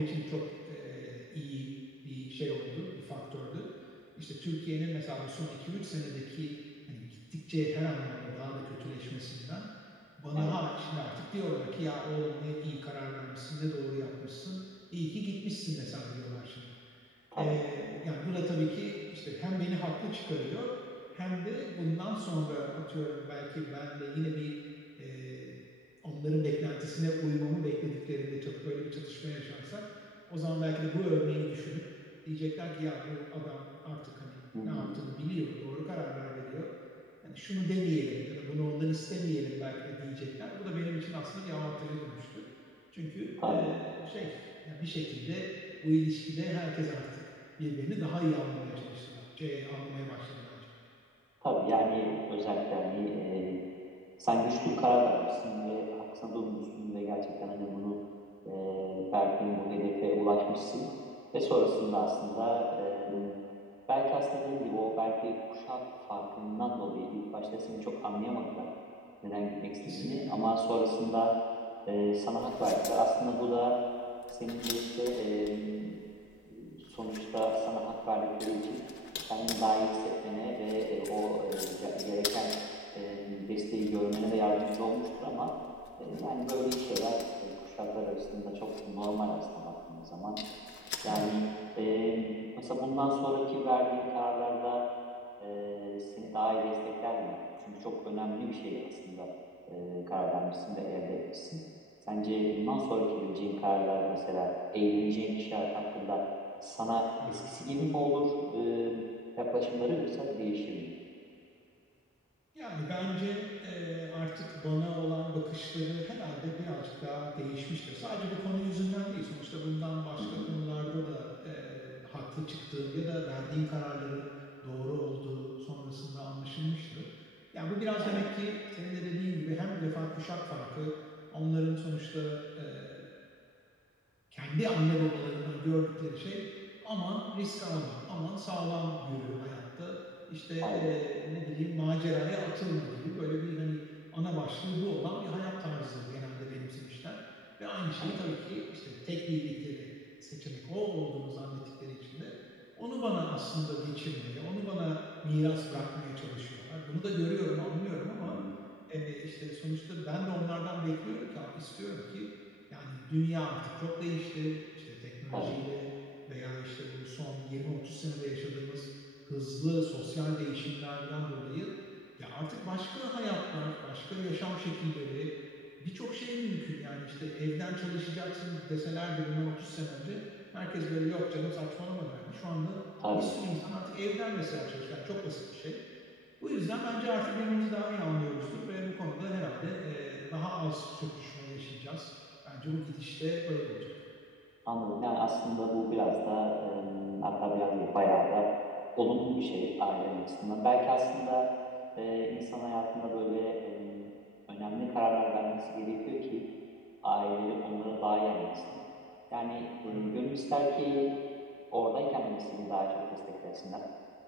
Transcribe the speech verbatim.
için çok e, iyi bir şey oldu, bir faktördü. İşte Türkiye'nin mesela bu son iki üç senedeki hani gittikçe her anlamda daha da kötüleşmesinden bana evet. ha, şimdi artık diyorlar ki ya oğlum ne iyi karar vermişsin, ne doğru yapmışsın, iyi ki gitmişsin mesela diyorlar şimdi. Evet. Ee, yani bu da tabii ki işte hem beni haklı çıkarıyor hem de bundan sonra atıyorum belki ben de yine bir e, onların beklentisine uymamı beklediklerinde çok böyle bir çatışma yaşarsak o zaman belki de bu örneği düşünüp diyecekler ki ya bu adam artık hani ne yaptığını biliyor, doğru kararlar veriyor. Yani şunu demeyelim ya da bunu ondan istemeyelim belki de diyecekler. Bu da benim için aslında bir avantaja dönüştü. Çünkü e, şey yani bir şekilde bu ilişkide herkes artık birbirini daha iyi anlamaya çalıştılar. Şey, anlamaya başladılar. Tabii yani özellikle hani e, sen güçlü bir karar vermişsin ve haksına durmuşsun ve gerçekten hani bunu e, verdiğin bu hedefe ulaşmışsın. Ve sonrasında aslında e, belki aslında dediğim gibi o belki kuşak farkından dolayı ilk başta seni çok anlayamadılar neden gitmek istediğini ama sonrasında e, sana hak verdiler. Aslında bu da senin de işte e, sonuçta sana hak verdikleri için kendini daha iyi hissetmene ve e, o e, gereken e, desteği görmene de yardımcı olmuştur ama e, yani böyle şeyler e, kuşaklar arasında çok normal aslında baktığımız zaman. Yani e, mesela bundan sonraki verdiğin kararlarda e, seni daha iyi destekler mi? Çünkü çok önemli bir şey aslında e, karar vermişsin ve elde etmişsin. Sence bundan sonraki vereceğin kararlar mesela eğleneceğin kişiler hakkında sana eskisi gibi mi olur? E, yaklaşımları yoksa değişir mi? Yani bence e, artık bana olan bakışları herhalde birazcık daha değişmiştir. Sadece bu konu yüzünden değil, sonuçta bundan başka konularda da e, haklı çıktığım ya da verdiğim kararların doğru olduğu sonrasında anlaşılmıştır. Yani bu biraz demek ki senin de dediğin gibi hem defa kuşak farkı, onların sonuçta e, kendi anne babalarından gördükleri şey aman risk alma, aman sağlam yürü hayatta. İşte e, ne bileyim maceraya atılma gibi böyle bir hani ana başlığı bu olan bir hayat tarzı genelde benimsemişler. Ve aynı şeyi tabii ki işte tek bildikleri seçenek o olduğunu zannettikleri için de onu bana aslında geçirmeye, onu bana miras bırakmaya çalışıyorlar. Bunu da görüyorum, anlıyorum ama e, işte sonuçta ben de onlardan bekliyorum ki, istiyorum ki yani dünya artık çok değişti. İşte teknolojiyle veya işte bu son yirmi otuz senede yaşadığımız hızlı sosyal değişimlerden dolayı ya artık başka hayatlar, başka yaşam şekilleri, birçok şey mümkün. Yani işte evden çalışacaksın deselerdi bundan otuz sene önce herkes böyle yok canım saçmalama derdi. Şu anda bir sürü insan artık evden mesela çalışıyor. Yani çok basit bir şey. Bu yüzden bence artık birbirimizi daha iyi anlıyoruzdur ve bu konuda herhalde e, daha az sürtüşme yaşayacağız. Bence bu gidişte böyle olacak. Anladım. Yani aslında bu biraz da e, hatta biraz bayağı da olumlu bir şey ailenin açısından. Belki aslında e, insan hayatında böyle e, önemli kararlar vermesi gerekiyor ki aileleri onlara daha iyi anlasın. Yani e, gönül ister ki oradayken de seni daha çok desteklesinler.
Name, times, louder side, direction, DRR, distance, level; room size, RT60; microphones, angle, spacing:
voice 1, 0.0-1.7 2.0-3.7 4.2-6.6 6.9-9.7 10.2-14.6 14.9-16.8 17.3-20.8 21.1-24.6 25.0-25.6 26.0-30.0 30.3-31.8 32.2-36.7 37.2-42.5 42.9-45.5 45.8-47.1 47.6-50.6 69.8-70.3 91.0-91.3 107.2-107.3 112.5-127.3 127.5-131.0 131.3-133.1 134.3-136.6 136.8-140.0 140.3-147.2 147.6-149.9 150.2-158.4 158.9-162.3 162.7-165.9 166.3-168.9 169.2-171.7 172.2-175.3 175.8-180.2 180.5-182.8 183.1-185.8 186.4-192.1 192.4-193.9 209.9-210.0, equal, 5° right, -9 dB, 1.8 m, -36 dB
voice 2, 34.5-34.9 43.4-43.7 51.4-53.6 54.2-57.9 58.4-60.9 61.3-63.4 63.9-65.8 66.1-68.7 69.2-71.3 71.9-73.8 74.4-75.9 76.4-78.8 79.2-82.5 82.9-85.5 86.0-88.5 88.9-90.4 91.0-91.4 91.8-94.9 95.4-96.8 97.0-97.4 97.7-98.8 99.0-99.3 99.7-101.5 102.1-106.2 106.6-109.0 109.4-110.9 120.2-120.5 128.0-128.2 140.6-140.9 148.0-148.2 158.2-158.5 165.3-165.5 183.0-183.3 194.7-198.5 199.0-201.5 202.0-204.1 204.5-206.4 207.0-208.8 209.3-211.1 211.7-212.9 213.4-213.8, equal, 20° right, -5 dB, 2.3 m, -32 dB
sound 1, 72.3-91.6, left 6 dB, 50° left, 0.9 m, -46 dB
20.5 x 12.0 x 2.2 m, 2.8 s
head